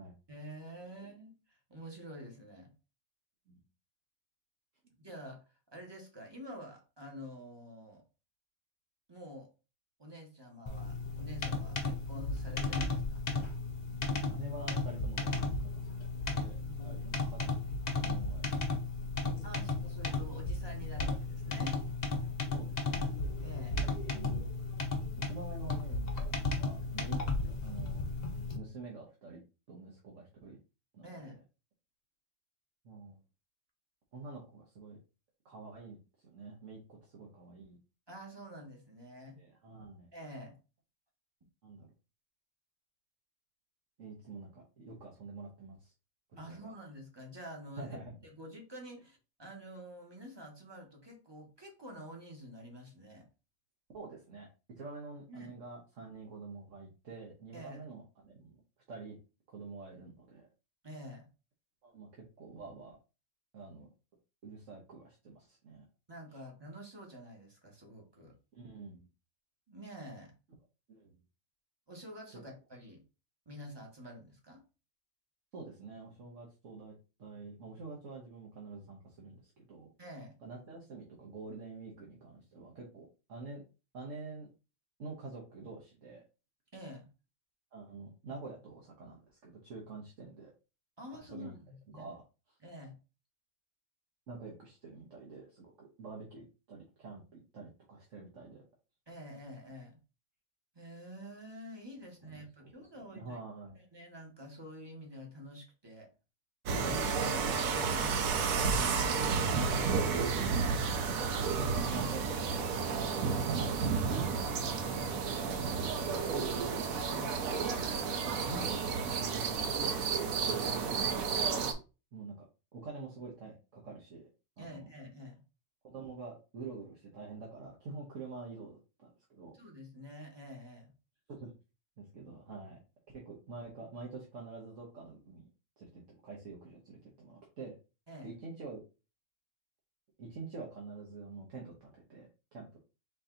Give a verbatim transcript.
へえ、面白いですね。じゃあ、あれですか、今は、あのーもう、お姉ちゃまは、お姉さんは結婚されてるんですか？姉はふたりとも結婚してますね。で、はい、母とああ、そうすると、おじさんになるわけですね。そうですね。ええ、一番上の姉は、あの、娘がふたりと息子がひとりなので、ええ、もう、女の子がすごい可愛いんですよね。姪っ子ってすごい可愛いああ、そうなんですね。で、はい。ええ、なんだろう。いつもなんか、よく遊んでもらってます。こちあ、そうらが。なんですか。じゃあ、あの、え、で、ご実家に、あの、皆さん集まると結構、結構な大人数になりますね。そうですね。一番目の姉ね、がさんにん子供がいて、2番目ええ、の姉もふたり子供がいるので、ええ、まあ、まあ結構わーわー、あの、うるさくはしてますね。なんか楽しそうじゃないですか、すごく。うん。ねえ、うん。お正月とかやっ結構、ぱり皆さん集まるんですか？そうですね。お正月と大体、まあ、お正月は自分も必ず参加するんですけど、ええ、夏休みとかゴールデンウィークに関しては結構姉、姉の家族同士で、ええ、あの、名古屋と大阪なんですけど、中間地点でああ、そうなん遊びに行ったりですね。とか、ええ、仲良くしてるみたいですごく、バーベキュー行ったり、キャンプ行ったりとかしてるみたいで、ええ、ええ、ええ。へえ、いいですね。やっ楽しぱ兄そうですね。弟多いといいではい。すよね。なんかそういう意味では楽しくて。もうなんか、お金もすごい大かかるし、ええ、えあの、え、ええ。子供がぐるぐるして大変だから、基本車移動だったんですけど、そうですね。ええ、えですけど、はい。結構毎か、毎年必ずどっかの海連れてって、海水浴場連れてってもらって、え、で、ええ。一日は、一日は必ずあのテント立てて、キャンプ。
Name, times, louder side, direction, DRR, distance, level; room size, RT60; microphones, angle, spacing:
voice 1, 0.3-2.7 5.0-5.4 5.7-8.0 9.1-9.5 10.0-13.3 16.6-17.0 19.4-21.8 23.4-23.8 31.0-31.4 38.1-39.4 40.1-40.6 46.4-48.0 48.3-53.3 55.3-55.5 57.5-57.8 60.8-61.3 66.1-68.3 69.7-70.3 71.9-73.0 73.4-74.6 80.0-80.4 86.7-87.1 91.0-92.1 92.6-92.9 99.1-100.0 100.7-103.4 103.7-106.1 106.8-107.4 107.7-108.1 116.2-116.5 117.1-117.4 124.6-125.4 129.5-130.9 138.1-138.3, equal, 20° right, 0 dB, 1.3 m, -48 dB
sound 1, 10.7-28.6, left 3 dB, 40° left, 0.7 m, -35 dB
voice 2, 14.2-16.1 16.3-16.6 16.8-18.9 19.5-19.8 22.5-23.2 23.6-24.4 25.2-28.0 28.5-29.4 29.7-30.6 30.9-31.4 32.8-33.2 34.1-35.0 35.4-37.8 39.4-40.1 41.6-41.9 44.0-45.9 46.5-46.7 47.8-48.2 53.9-58.6 58.9-59.2 59.5-60.5 61.8-63.0 63.5-63.9 64.4-65.8 68.5-69.1 70.9-71.2 75.5-79.9 80.4-83.6 83.9-84.5 85.0-86.2 87.7-90.5 91.3-91.6 91.9-92.2 94.3-98.6 102.2-102.7 103.1-103.8 106.8-108.3 108.7-109.5 110.3-110.9 111.5-112.7 114.1-115.0 115.3-116.7 118.2-121.3 122.1-122.4 122.7-124.3 124.6-124.9 125.8-129.5 131.3-131.5 132.0-132.8 133.1-135.5 135.8-137.7 138.2-138.8 140.2-142.8, right 3 dB, 65° right, -2 dB, 1.4 m, -47 dB
sound 2, 106.7-121.7, right 5 dB, 85° right, 1.2 m, -31 dB
4.6 x 2.8 x 3.8 m, 0.31 s
omnidirectional pair, 1.5 m